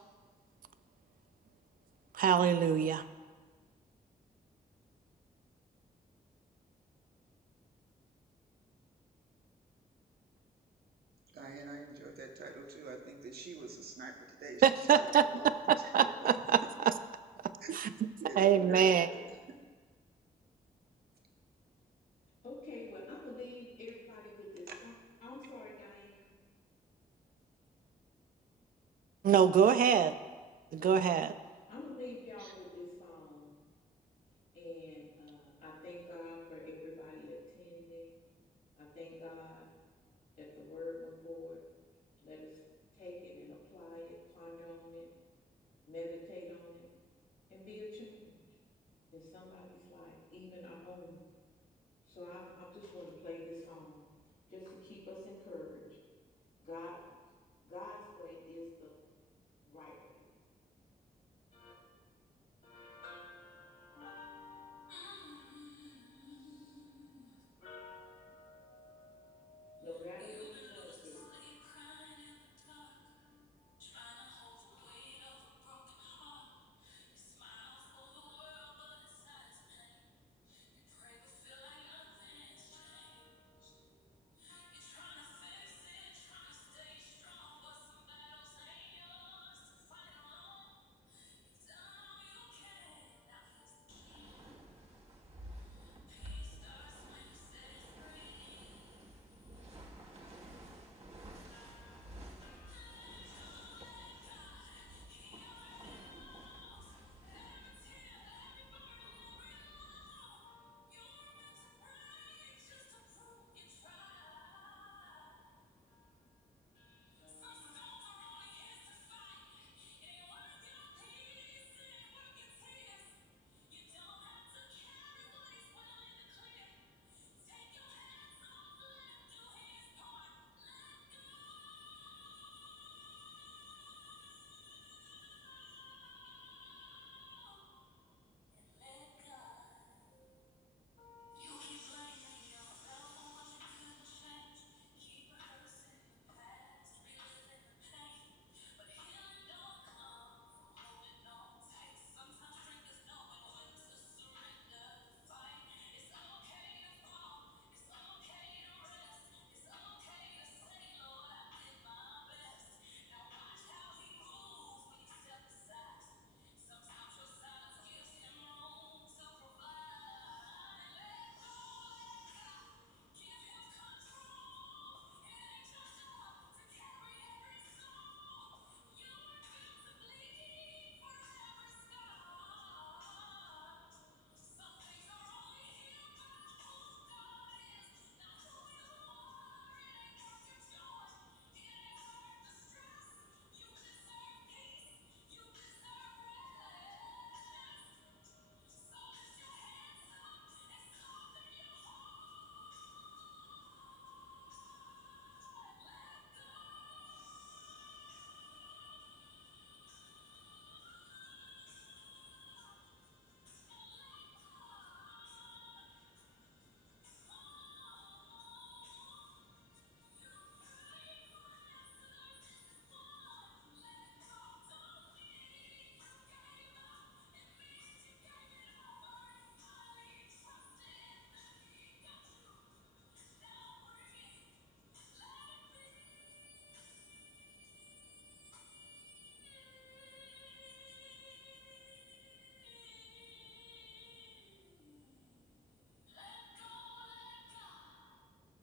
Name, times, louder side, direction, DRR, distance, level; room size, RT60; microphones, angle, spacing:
voice 1, 2.1-3.0 14.6-15.2 15.7-16.9 17.7-19.1 29.2-30.1 30.7-31.3, right 8 dB, 65° right, 13 dB, 0.4 m, -26 dB
voice 2, 11.3-16.3 17.6-17.7 18.2-19.4 32.4-32.5, right 3 dB, 80° right, 2 dB, 1.1 m, -46 dB
voice 3, 22.4-24.9 25.2-26.2 30.8-31.1 31.5-33.7 34.5-38.2 38.8-39.7 40.3-41.6 42.2-42.6 42.9-45.1 45.9-46.9 47.5-48.4 49.1-51.2 52.0-54.1 54.5-56.0 56.6-57.2 57.6-59.0 59.7-60.3 61.5-61.8 62.6-80.0 80.4-95.1 95.5-100.1 101.1-116.1 116.7-138.2 138.5-140.5 141.0-248.2, left 2 dB, 65° left, -9 dB, 2.6 m, -54 dB
sound 1, 93.9-110.1, right 1 dB, 40° right, 1.4 m, -54 dB
17.5 x 6.5 x 2.4 m, 1.4 s
cardioid pair, 70°, 16 cm